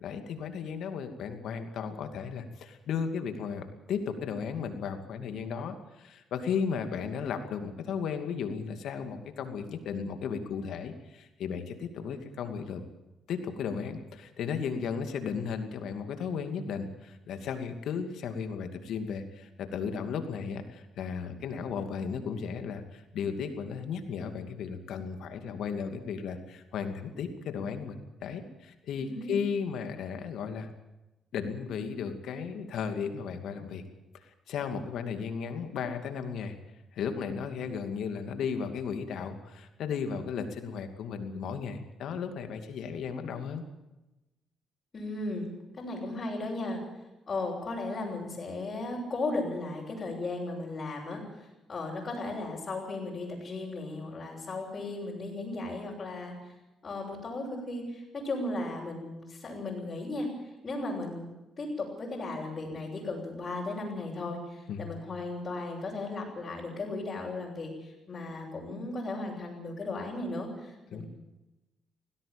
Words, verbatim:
Đấy, thì khoảng thời gian đó mà bạn hoàn toàn có thể là đưa cái việc mà tiếp tục cái đồ án mình vào khoảng thời gian đó. Và khi mà bạn đã lập được một cái thói quen, ví dụ như là sau một cái công việc nhất định, một cái việc cụ thể thì bạn sẽ tiếp tục với cái công việc được tiếp tục cái đồ án. Thì nó dần dần nó sẽ định hình cho bạn một cái thói quen nhất định là sau khi cứ sau khi mà bạn tập gym về là tự động lúc này á, là cái não bộ bạn nó cũng sẽ là điều tiết và nó nhắc nhở bạn cái việc là cần phải là quay lại cái việc là hoàn thành tiếp cái đồ án của mình. Đấy, thì khi mà đã, gọi là, định vị được cái thời điểm mà bạn phải làm việc, sau một cái khoảng thời gian ngắn ba tới năm ngày thì lúc này nó sẽ gần như là nó đi vào cái quỹ đạo, nó đi vào cái lịch sinh hoạt của mình mỗi ngày. Đó, lúc này bạn sẽ dễ dàng bắt đầu hơn. Ừm, cách này cũng hay đó nha. Ờ, có lẽ là mình sẽ cố định lại cái thời gian mà mình làm á. Ờ, nó có thể là sau khi mình đi tập gym nè, hoặc là sau khi mình đi giảng dạy, hoặc là, ờ, buổi tối đôi khi nói chung là mình s mình nghĩ nha, nếu mà mình tiếp tục với cái đà làm việc này chỉ cần từ ba tới năm ngày thôi là mình Ừm. hoàn toàn có thể lặp lại được cái quỹ đạo làm việc mà cũng có thể hoàn thành được cái đồ án này nữa. Ừm.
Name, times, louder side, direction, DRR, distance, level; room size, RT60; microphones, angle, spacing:
voice 1, 0.0-12.8 13.3-30.7 31.3-33.8 34.2-36.6 36.9-43.6 64.7-64.9 70.9-71.0, left 6 dB, 75° left, 7 dB, 2.5 m, -35 dB
voice 2, 29.0-29.4 44.9-45.5 45.7-46.8 47.3-56.5 56.8-71.0, left 2 dB, 40° left, -6 dB, 7.3 m, -36 dB
18.0 x 17.0 x 8.9 m, 1.0 s
cardioid pair, 90°, 0 cm